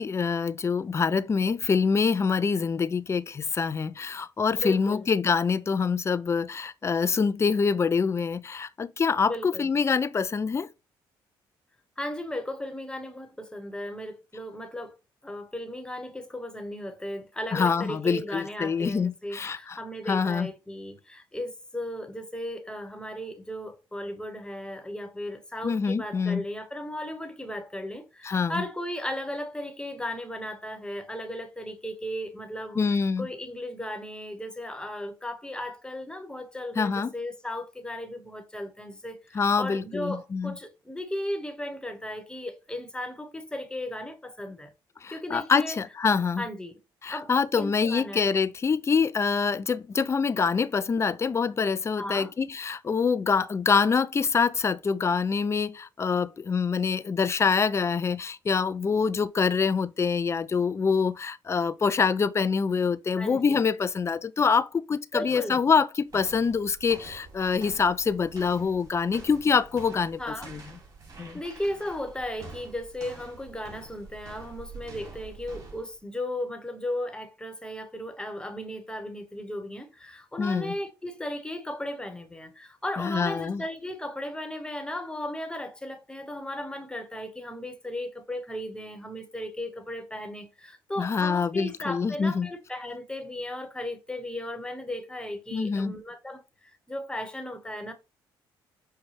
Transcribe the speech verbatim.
अ, जो भारत में फ़िल्में हमारी ज़िंदगी के एक हिस्सा हैं और फ़िल्मों बिल्कुल, के गाने तो हम सब अ, सुनते हुए बड़े हुए हैं। अ, क्या आपको बिल्कुल। फ़िल्मी गाने पसंद हैं? हाँ जी, मेरे को फ़िल्मी गाने बहुत पसंद है। मेरे लो मतलब अ, फ़िल्मी गाने किसको पसंद नहीं होते। अलग-अलग हाँ, तरह हाँ, के बिल्कुल गाने आते हैं, सही। जैसे हमने हाँ, देखा है हाँ। कि इस जैसे अ, हमारी जो बॉलीवुड है या फिर हुँ, साउथ की हुँ, बात कर हुँ। लें या फिर हम हॉलीवुड की बात कर लें, हाँ। हर कोई अलग-अलग तरीके के गाने बनाता है, अलग-अलग तरीके के मतलब हुँ। कोई इंग्लिश गाने जैसे अ, काफ़ी आजकल ना बहुत चल रहे हाँ, हैं, हाँ। जैसे साउथ के गाने भी बहुत चलते हैं, जैसे हाँ, और बिल्कुल। जो हुँ। कुछ देखिए ये डिपेंड करता है कि इंसान को किस तरीके के गाने पसंद है। क्योंकि अ, देखिए अच्छा। हाँ, हाँ। हाँ जी, अब हाँ, तो मैं ये इंसान है कह रही थी कि अ, जब जब हमें गाने पसंद आते हैं, बहुत बार ऐसा होता है हाँ, कि वो गा गाना के साथ-साथ जो गाने में अ, प मने दर्शाया गया है या वो जो कर रहे होते हैं या जो वो अ, पोशाक जो पहने हुए होते हैं, हाँ वो भी जी, हमें पसंद आते हैं। तो आपको कुछ कभी ऐसा बिल्कुल। हुआ आपकी पसंद उसके अ, हिसाब से बदला हो गाने क्योंकि आपको वो गाने हाँ। पसंद हैं? हुँ। देखिए, ऐसा होता है कि जैसे हम कोई गाना सुनते हैं, अब हम उसमें देखते हैं कि उस जो मतलब जो एक्ट्रेस है या फिर वो अ, अभिनेता-अभिनेत्री जो भी हैं, हुँ। उन्होंने किस तरीके के कपड़े पहने हुए हैं। और उन्होंने जिस हाँ। तरीके के कपड़े पहने हुए हैं ना, वो हमें अगर अच्छे लगते हैं, तो हमारा मन करता है कि हम भी इस तरह के कपड़े खरीदें, हम इस तरीके के कपड़े पहनें। तो हम हाँ, उसके हिसाब बिल्कुल। से ना फिर पहनते भी हैं और खरीदते भी हैं और मैंने देखा है कि हुँ, अ, हुँ। मतलब जो फ़ैशन होता है ना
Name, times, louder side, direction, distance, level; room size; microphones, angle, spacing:
voice 1, 0.0-10.7 17.5-19.8 20.1-20.5 25.6-26.4 28.2-28.6 32.8-33.3 36.8-37.1 39.3-40.5 45.0-46.4 47.0-70.6 71.2-71.4 80.4-80.7 83.0-83.6 91.0-92.5 95.5-95.9, left 5 dB, 25° left, 0.4 m, -25 dB
voice 2, 4.6-5.1 9.2-9.7 12.0-15.0 15.2-32.9 33.2-44.7 45.1-45.8 46.4-46.8 47.1-48.2 52.0-52.3 63.2-63.6 65.1-65.6 70.2-70.5 71.3-97.9, left 1 dB, 10° left, 1.0 m, -36 dB
sound 1, 66.1-76.0, right 3 dB, 40° right, 2.5 m, -47 dB
5.4 x 2.2 x 3.2 m
supercardioid pair, 60°, 10 cm